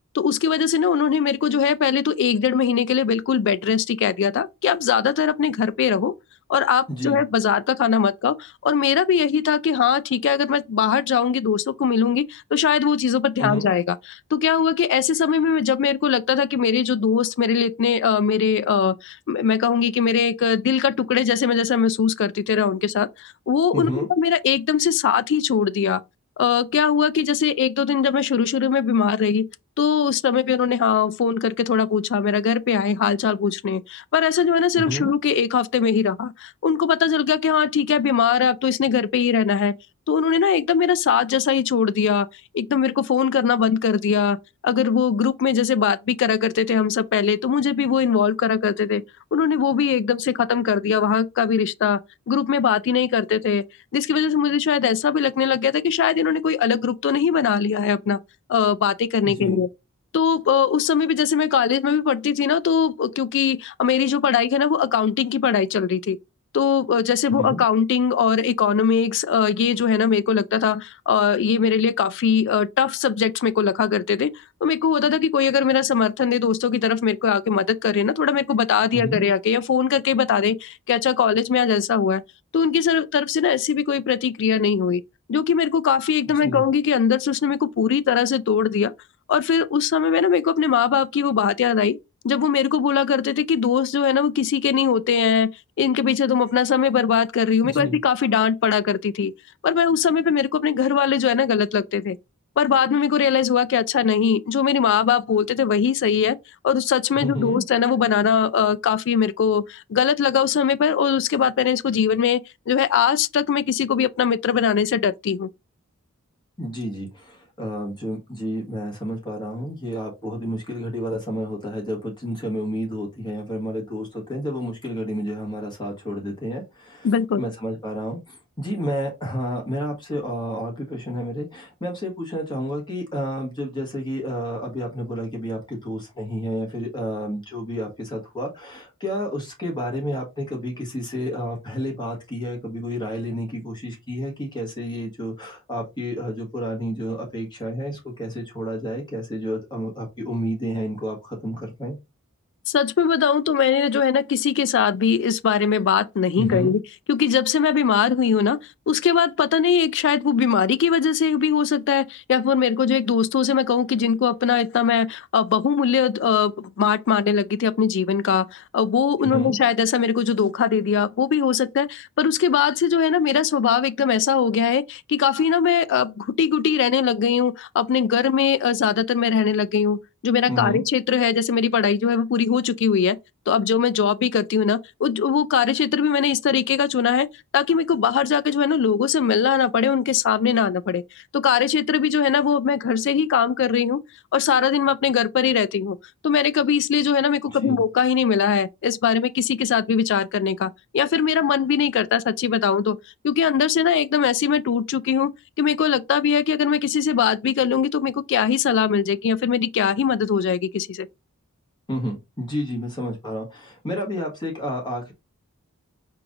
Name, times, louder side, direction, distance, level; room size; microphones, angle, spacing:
voice 1, 0.1-6.1 6.5-26.0 26.4-29.5 29.8-39.7 40.1-42.3 42.5-44.4 44.6-49.0 49.3-52.0 52.3-53.6 53.9-58.2 58.5-59.7 60.1-66.2 66.5-74.3 74.6-82.2 82.5-85.0 85.3-88.9 89.3-92.0 92.2-95.5 95.8-99.3 99.6-102.2 102.6-106.4 106.6-112.4 112.7-115.5 127.0-127.4 152.7-156.8 157.1-158.6 158.9-183.2 183.5-187.3 187.5-191.0 191.3-194.0 194.3-196.0 196.2-203.0 203.2-205.3 205.6-211.1, left 7 dB, 55° left, 0.3 m, -20 dB
voice 2, 6.9-7.2 13.4-13.7 23.7-24.1 34.7-35.1 59.2-59.6 67.2-67.6 78.9-79.2 86.3-86.6 97.6-98.0 107.2-107.6 116.6-127.1 127.4-152.0 156.4-156.7 169.2-169.6 180.5-180.8 197.5-197.8 211.9-215.1, equal, 20° left, 1.4 m, -30 dB
4.5 x 2.6 x 3.6 m
head